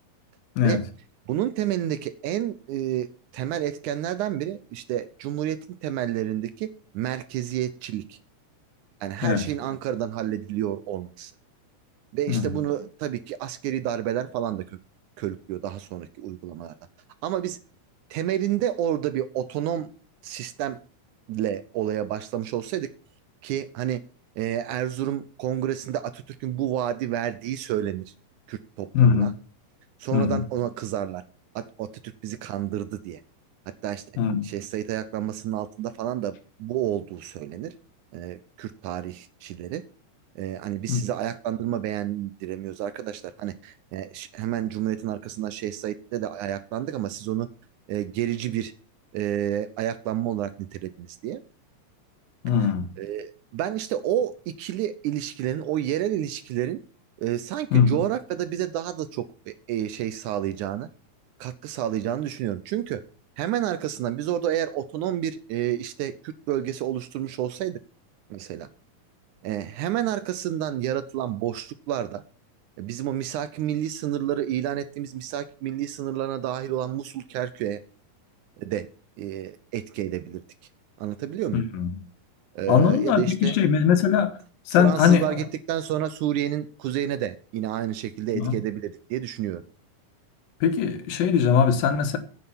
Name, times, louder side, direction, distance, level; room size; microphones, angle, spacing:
voice 1, 1.3-3.1 3.3-8.2 9.0-11.3 12.1-14.6 15.2-16.7 17.2-17.6 18.1-19.9 20.2-20.8 21.3-22.9 23.4-24.0 24.4-28.0 28.5-29.3 30.0-31.2 31.6-33.2 33.8-34.0 34.4-37.7 38.1-39.8 40.4-47.5 47.9-48.7 49.1-51.4 52.6-52.7 53.0-56.8 57.2-60.9 61.4-63.0 63.4-67.8 68.3-68.7 69.4-72.2 72.8-77.8 78.6-78.9 79.2-80.4 81.0-81.6 82.6-83.6 84.7-89.6, right 11 dB, 75° right, 1.9 m, -30 dB
voice 2, 12.3-12.6 28.9-29.3 30.1-30.4 34.2-34.5 40.9-41.0 52.4-52.9 57.7-58.0 81.5-81.9 82.7-84.4 84.7-85.4 88.3-88.5 90.6-92.2, left 7 dB, 85° left, 3.1 m, -21 dB
9.9 x 7.6 x 7.2 m
omnidirectional pair, 3.9 m